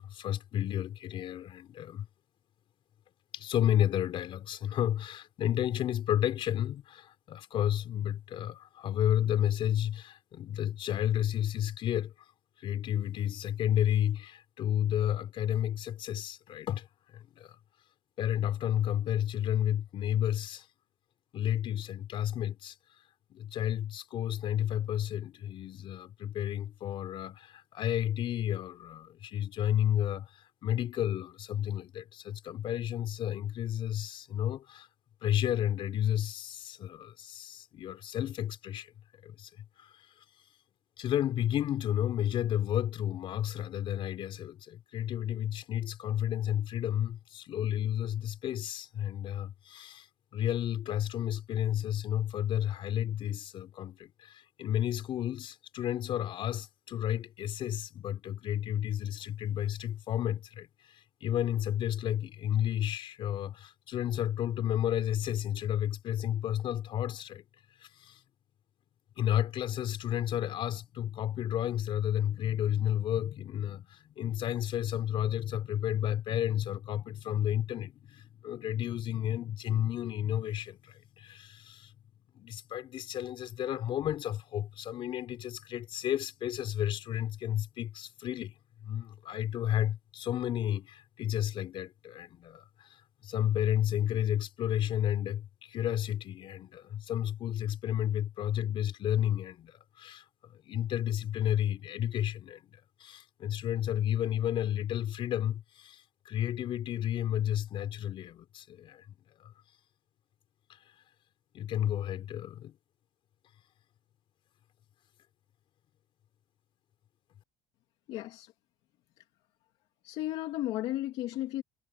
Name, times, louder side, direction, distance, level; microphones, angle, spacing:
voice 1, 0.0-2.1 3.3-12.1 12.6-17.6 18.2-20.7 21.3-22.8 23.3-34.9 35.2-38.9 39.2-40.2 41.0-50.1 50.3-67.4 67.8-68.2 69.2-81.9 82.3-88.6 88.8-109.1 109.4-109.5 110.7-110.8 111.5-112.7, left 11 dB, 55° left, 4.2 m, -32 dB
voice 2, 118.1-118.5 119.2-119.3 120.0-121.6, left 15 dB, 75° left, 2.6 m, -34 dB
cardioid pair, 110°, 10 cm